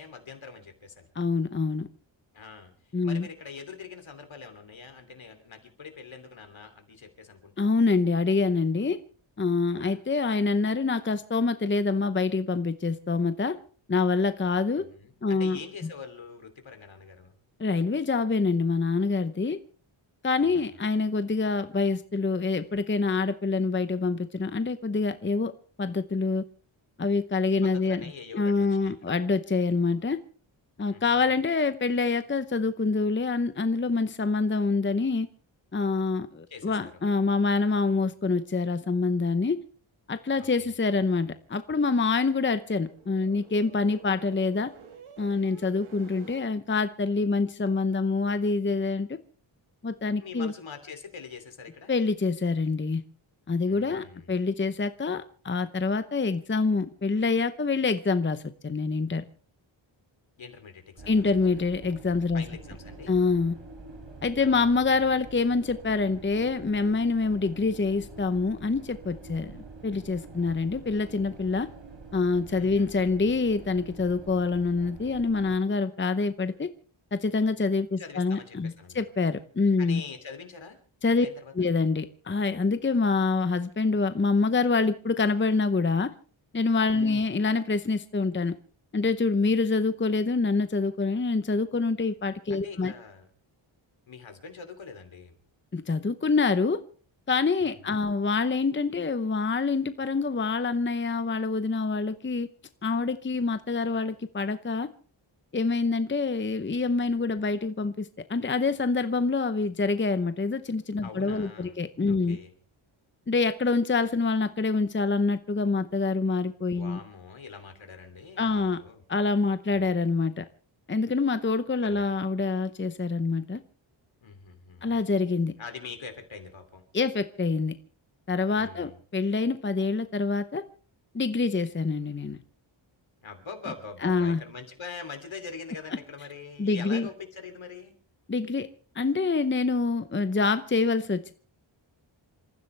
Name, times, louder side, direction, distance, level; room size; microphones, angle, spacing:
voice 1, 0.0-1.1 2.3-7.7 9.7-10.0 14.7-17.4 20.4-20.8 27.6-28.9 30.9-31.4 36.5-37.0 40.4-40.7 50.2-51.9 53.6-54.3 60.4-61.2 62.3-63.1 64.4-64.7 72.6-72.9 78.0-79.0 79.8-80.8 81.1-81.7 86.9-87.2 92.5-93.3 94.1-95.3 97.6-98.1 111.0-111.8 112.1-112.5 116.7-119.0 119.7-120.0 121.8-122.0 124.2-125.0 125.6-126.8 128.5-129.0 133.2-137.9, left 5 dB, 75° left, 3.1 m, -44 dB
voice 2, 1.2-1.9 2.9-3.3 7.6-9.0 9.4-13.6 13.9-14.8 15.2-15.6 17.6-19.6 20.2-25.5 25.8-26.4 27.0-28.0 28.3-30.2 30.8-35.3 35.7-39.6 40.1-44.7 45.2-49.2 49.8-50.5 51.9-53.0 53.5-59.2 61.1-62.4 63.1-63.5 64.2-71.7 72.1-76.7 77.1-80.0 81.0-81.3 81.6-86.1 86.5-88.6 88.9-92.9 95.7-96.8 97.3-102.5 102.8-104.9 105.5-112.4 113.3-117.0 118.4-118.8 119.1-120.5 120.9-123.6 124.8-125.5 126.9-127.8 128.3-130.6 131.1-132.4 134.0-134.4 136.6-137.1 138.3-138.7 139.0-141.3, left 4 dB, 25° left, 0.8 m, -26 dB
sound 1, 41.8-46.5, right 6 dB, 90° right, 2.0 m, -51 dB
sound 2, 61.0-75.6, right 3 dB, 65° right, 3.4 m, -46 dB
28.0 x 14.5 x 3.4 m
wide cardioid pair, 130°, 47 cm